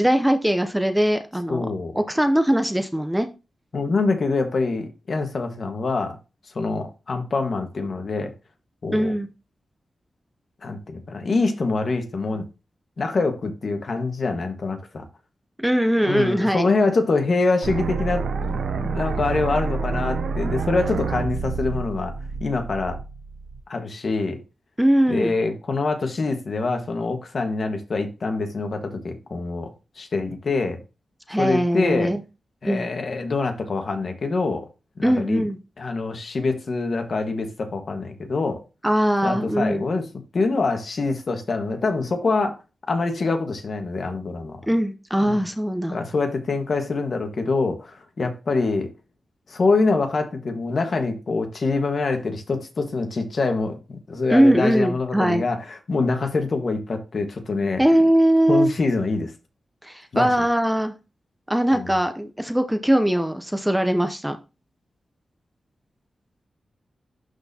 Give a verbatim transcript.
時代背景がそれで、あの、奥さんの話ですもんね。もうなんだけど、やっぱり、柳沢さんは、そのアンパンマンっていうもので、こう、うん、なんていうかな、いい人も悪い人も仲良くっていう感じじゃなんとなくさ。うんうんうん、その辺はちょっと平和主義的な、なんかあれはあるのかなって、で、それはちょっと感じさせるものが今からあるし、うん、で、この後史実では、その奥さんになる人は一旦別の方と結婚をしていて、それで、えー、どうなったかわかんないけど、なんか、うんうん、あの死別だか離別だかわかんないけど、あ, あと最後ですっていうのは史実としてあるので、多分そこはあまり違うことしないので、あのドラマは。うん、ああ、そうなんだ。だからそうやって展開するんだろうけど、やっぱりそういうのは分かってても、中にこう散りばめられてる一つ一つのちっちゃいも、そういう大事な物語がもう泣かせるところがいっぱいあって、ちょっとね、えー、今シーズンはいいです。わあ、あ、なんかすごく興味をそそられました。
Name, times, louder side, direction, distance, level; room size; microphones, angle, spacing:
voice 1, 0.0-1.7 1.9-3.3 8.9-9.3 15.6-16.7 24.8-25.3 31.3-32.2 32.7-32.9 35.0-35.6 38.8-39.8 44.7-46.0 54.3-55.4 57.8-58.7 59.8-60.9 61.5-64.4, right 1 dB, 5° right, 0.5 m, -20 dB
voice 2, 1.5-1.9 3.7-6.2 6.5-8.3 8.8-9.1 10.6-12.4 13.0-15.0 16.0-22.1 22.4-23.0 23.7-24.4 25.1-29.7 30.0-30.8 31.4-32.1 32.6-34.7 35.0-35.4 35.8-38.6 39.2-40.1 40.3-42.5 42.9-44.6 45.2-45.4 45.9-48.9 49.5-57.8 58.5-59.3 60.1-60.3 61.7-61.9, left 3 dB, 55° left, 1.3 m, -25 dB
sound 1, 17.6-23.6, right 5 dB, 85° right, 0.5 m, -28 dB
11.5 x 4.2 x 2.7 m
wide cardioid pair, 130°, 0 cm